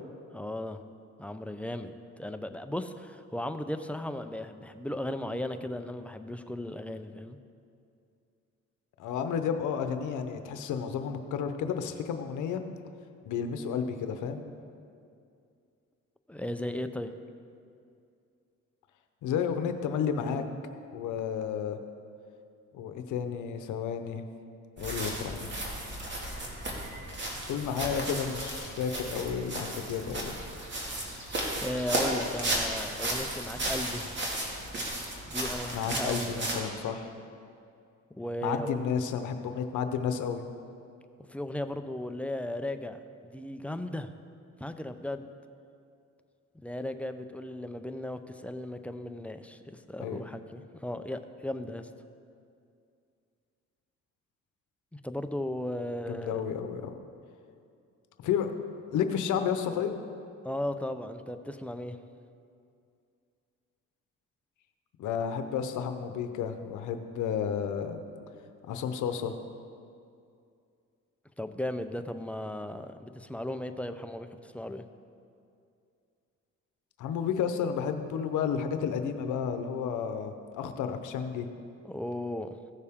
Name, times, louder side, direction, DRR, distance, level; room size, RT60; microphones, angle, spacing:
voice 1, 0.3-0.8 1.2-1.9 2.2-7.4 16.3-17.1 31.6-34.1 35.3-36.4 38.2-38.8 41.3-44.1 44.6-45.3 46.6-51.9 54.9-56.4 60.4-62.0 71.4-74.8 81.8-82.6, left 1 dB, 5° left, 8 dB, 0.5 m, -36 dB
voice 2, 9.0-12.6 13.2-14.4 19.2-20.4 20.9-21.8 22.7-24.3 24.8-25.5 27.5-30.4 35.7-37.1 38.4-40.4 50.0-50.2 56.1-57.0 58.2-58.5 58.9-59.9 65.0-68.0 68.7-69.3 77.0-81.5, left 7 dB, 80° left, 7 dB, 0.8 m, -31 dB
sound 1, 24.8-36.6, right 1 dB, 40° right, 2.0 m, -34 dB
16.0 x 6.6 x 3.6 m, 2.4 s
cardioid pair, 90°, 30 cm